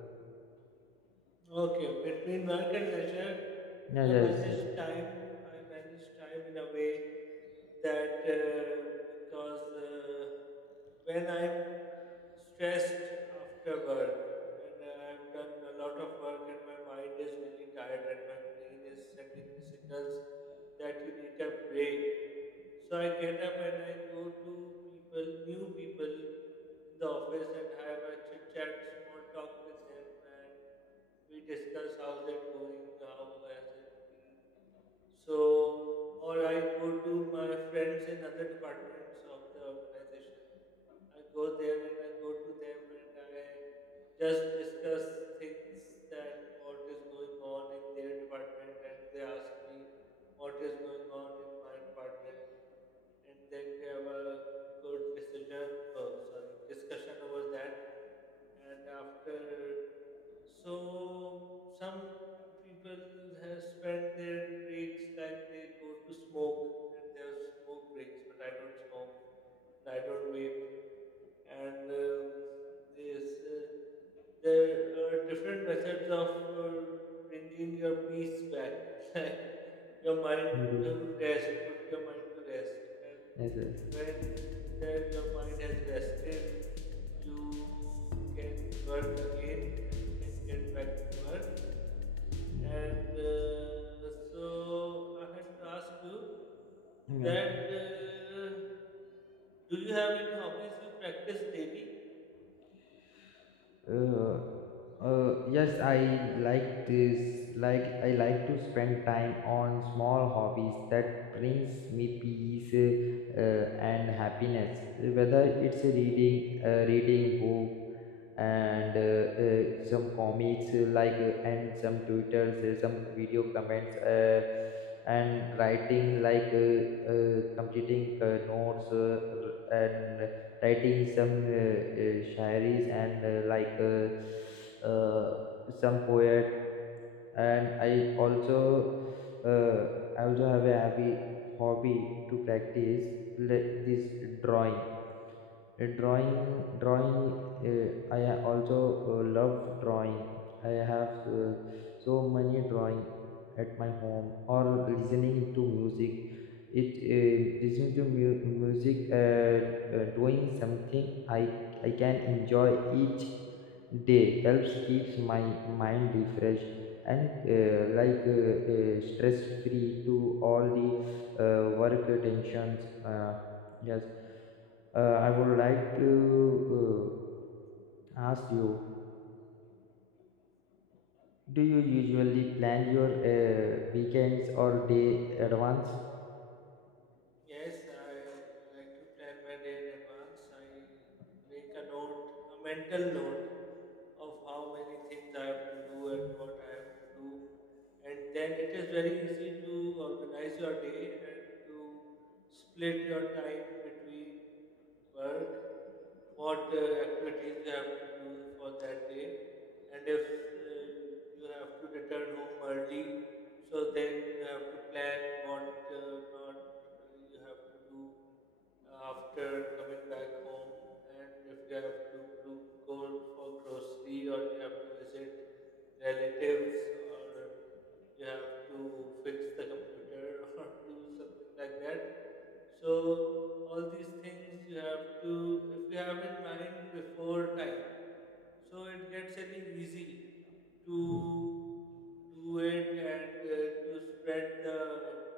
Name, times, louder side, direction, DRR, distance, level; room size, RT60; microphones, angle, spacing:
voice 1, 1.4-3.4 4.0-7.0 7.8-10.3 11.0-11.7 12.6-14.2 14.6-20.2 20.8-22.0 22.9-26.3 26.9-28.8 29.0-30.6 31.3-33.8 34.3-34.4 35.3-35.8 36.2-40.3 41.1-43.6 44.2-45.1 45.4-45.7 46.1-49.8 50.4-52.4 53.2-54.4 54.8-57.8 58.6-59.8 60.6-61.5 61.8-62.2 62.6-66.6 66.9-67.4 67.6-68.1 68.4-69.1 69.8-70.6 71.5-72.4 72.9-73.7 74.4-76.9 77.3-79.4 80.0-83.2 83.9-86.4 87.2-91.5 92.6-96.3 97.2-98.7 99.7-101.9 187.5-191.1 191.5-192.2 192.5-193.4 194.2-197.4 198.0-201.4 201.7-202.0 202.5-204.6 205.1-205.5 206.4-209.4 209.9-213.1 213.7-216.6 217.0-218.1 218.8-222.6 222.9-225.3 226.0-227.5 228.2-232.1 232.8-233.3 233.6-237.8 238.7-240.2 240.9-241.5 242.3-245.2, equal, ahead, 0 dB, 0.8 m, -39 dB
voice 2, 3.9-4.6 19.8-19.9 80.6-80.8 83.4-83.7 87.3-87.4 92.0-92.1 92.5-92.7 97.1-97.3 103.1-103.4 103.9-104.4 105.0-114.7 115.0-117.7 118.4-130.3 130.6-135.4 135.7-136.5 137.3-139.9 140.2-141.2 141.6-144.8 145.8-150.3 150.6-153.1 153.6-156.4 156.7-161.5 161.8-163.1 163.9-173.4 173.8-174.4 174.9-177.1 178.1-178.8 181.5-185.9 191.7-191.8 241.1-241.2, left 8 dB, 80° left, 7 dB, 0.5 m, -30 dB
sound 1, 83.4-93.5, left 3 dB, 35° left, 0.7 m, -39 dB
8.3 x 6.9 x 4.1 m, 2.7 s
hypercardioid pair, 120°, 31 cm